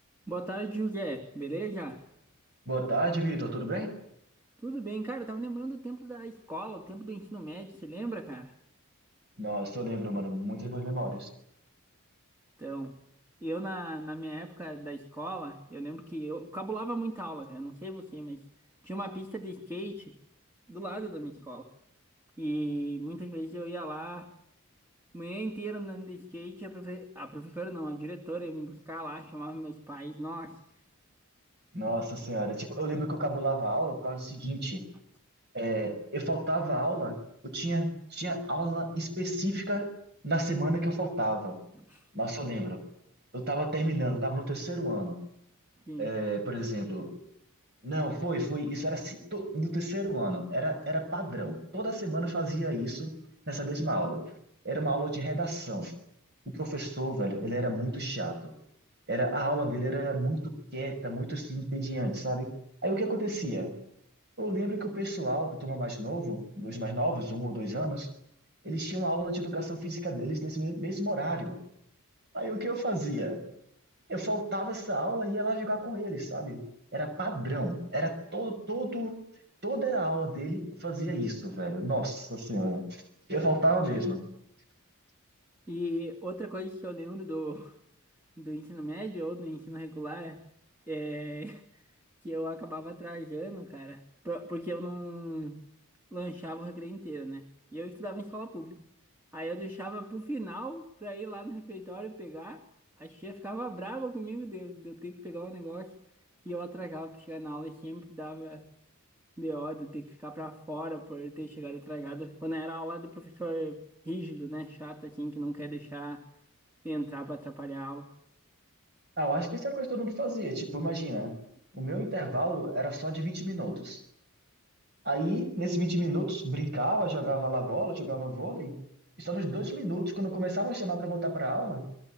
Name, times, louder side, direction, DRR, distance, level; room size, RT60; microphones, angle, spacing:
voice 1, 0.3-2.0 4.6-8.5 12.6-12.9 13.4-18.4 18.8-20.1 20.7-21.7 22.4-24.3 25.1-30.6 41.7-42.1 45.9-46.1 85.7-87.7 88.4-90.4 90.9-91.8 92.2-95.6 96.1-98.8 99.3-102.6 103.0-105.9 106.4-108.6 109.4-113.8 114.0-116.3 116.8-118.1, right 1 dB, 10° right, 4 dB, 2.3 m, -37 dB
voice 2, 2.7-3.9 9.4-11.3 31.7-34.8 35.5-37.2 37.4-39.9 40.2-41.6 42.1-42.8 43.3-45.2 46.0-47.1 47.8-53.1 53.5-54.4 54.6-55.9 56.5-58.4 59.1-60.4 60.7-62.5 62.8-63.7 64.4-68.1 68.6-71.5 72.3-73.4 74.1-76.6 76.9-79.2 79.6-83.0 83.3-84.2 119.2-121.3 121.7-124.0 125.0-128.7 129.2-131.8, right 1 dB, 50° right, 7 dB, 5.9 m, -31 dB
29.5 x 22.5 x 8.8 m, 0.74 s
head